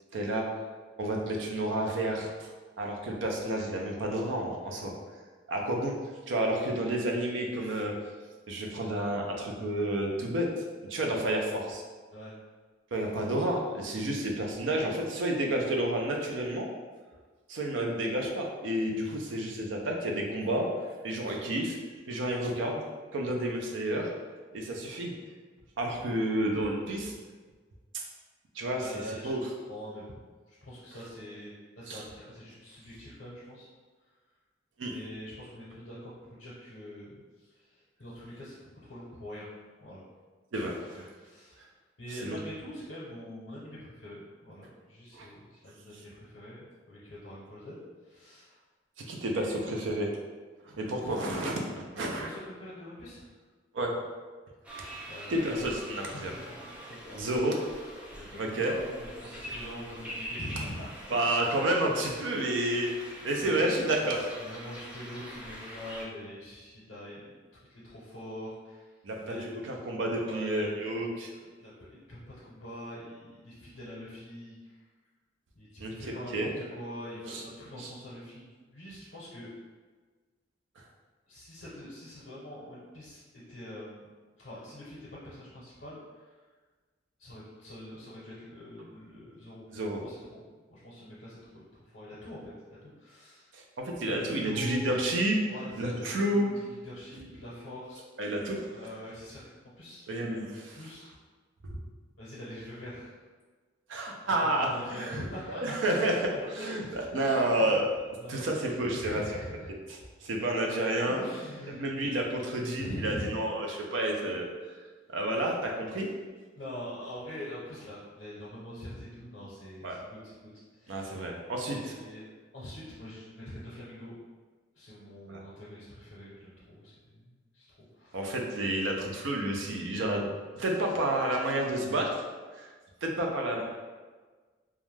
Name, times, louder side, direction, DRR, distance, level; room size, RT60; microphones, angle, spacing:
voice 1, 0.1-0.5 1.0-2.3 2.8-4.9 5.5-6.0 6.3-7.9 8.5-10.5 10.9-11.8 12.9-16.7 17.5-20.7 21.0-21.8 22.1-22.8 23.1-24.1 24.5-25.1 25.8-27.1 27.9-28.0 28.6-28.9 29.2-29.4 31.9-32.0 34.8-34.9 40.5-41.0 42.2-42.4 45.1-45.3 49.1-50.1 50.7-52.3 53.7-53.9 55.3-56.3 57.1-57.6 58.4-58.7 61.1-62.9 63.2-64.3 69.0-71.3 75.8-76.5 77.3-77.4 77.8-77.9 80.8-80.9 89.7-90.0 93.5-95.4 95.8-96.5 98.2-98.7 100.1-100.8 103.9-105.2 105.5-106.3 106.6-107.9 108.3-109.2 110.2-111.2 111.7-114.5 115.1-116.1 119.8-120.0 120.9-121.9 125.3-125.4 128.1-130.3 130.6-132.2 132.5-132.7 133.0-133.8, right 1 dB, 85° right, 1 dB, 0.4 m, -30 dB
voice 2, 28.7-29.3 29.7-30.2 30.5-33.7 34.8-39.5 39.8-40.0 40.7-41.7 42.0-47.8 48.0-48.6 49.3-49.6 52.2-53.3 55.1-55.7 56.0-61.3 63.3-64.1 64.4-68.9 69.2-69.5 70.2-70.8 71.3-74.8 75.5-79.5 81.3-84.1 84.4-86.3 87.2-89.7 90.0-92.5 92.8-93.5 94.1-94.9 95.4-98.0 98.7-100.1 100.6-101.1 102.2-103.2 104.3-106.0 106.6-106.7 107.1-107.9 108.2-108.5 108.9-109.7 111.0-112.1 112.8-113.3 116.5-120.3 120.7-121.2 121.7-122.2 122.5-124.2 124.8-128.4, left 1 dB, 65° left, -8 dB, 0.6 m, -44 dB
sound 1, 54.6-66.0, right 1 dB, 5° right, 0.3 m, -44 dB
2.3 x 2.1 x 3.1 m, 1.4 s
head